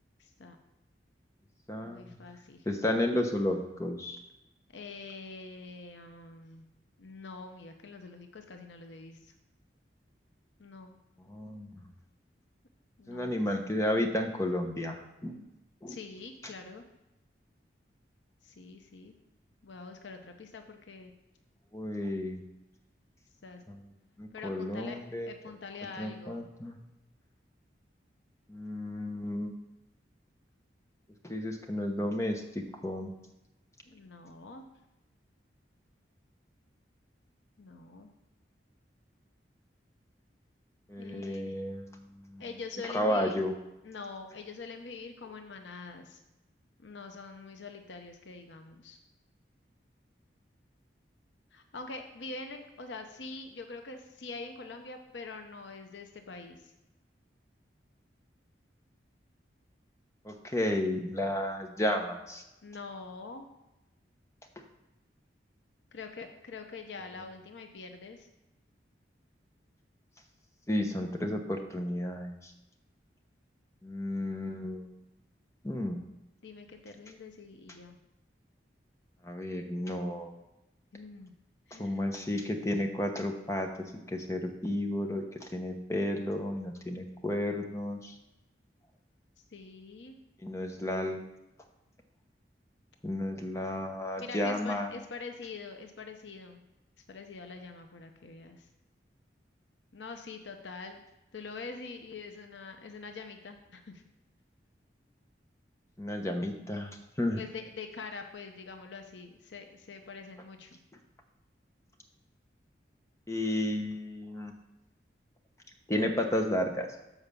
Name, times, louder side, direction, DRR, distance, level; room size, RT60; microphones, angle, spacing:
voice 1, 0.2-0.6 1.8-2.7 4.7-6.6 7.0-9.3 10.6-11.0 13.0-13.5 15.9-16.8 18.4-19.1 19.6-21.1 23.4-23.6 24.3-26.5 33.9-34.7 37.6-38.1 41.0-41.6 42.4-43.4 43.8-46.2 46.8-49.0 51.5-56.7 62.6-63.5 65.9-68.3 76.4-78.0 80.9-81.3 81.7-82.1 89.5-90.2 94.2-96.6 97.1-98.7 99.9-101.0 101.3-104.0 107.4-110.8, left 4 dB, 85° left, 5 dB, 0.7 m, -45 dB
voice 2, 1.7-2.2 2.7-4.2 11.3-11.8 13.1-15.4 15.8-16.0 21.7-22.4 23.7-23.8 24.2-25.3 26.0-26.8 28.5-29.5 31.2-32.4 32.8-33.1 40.9-42.4 42.9-43.5 60.2-62.4 70.7-72.5 73.8-74.9 75.6-76.0 79.2-80.4 81.8-83.7 84.1-88.1 90.4-91.2 93.0-94.9 106.0-107.4 113.3-114.5 115.9-116.9, left 1 dB, 15° left, 3 dB, 0.8 m, -32 dB
7.2 x 4.8 x 6.8 m, 0.94 s
head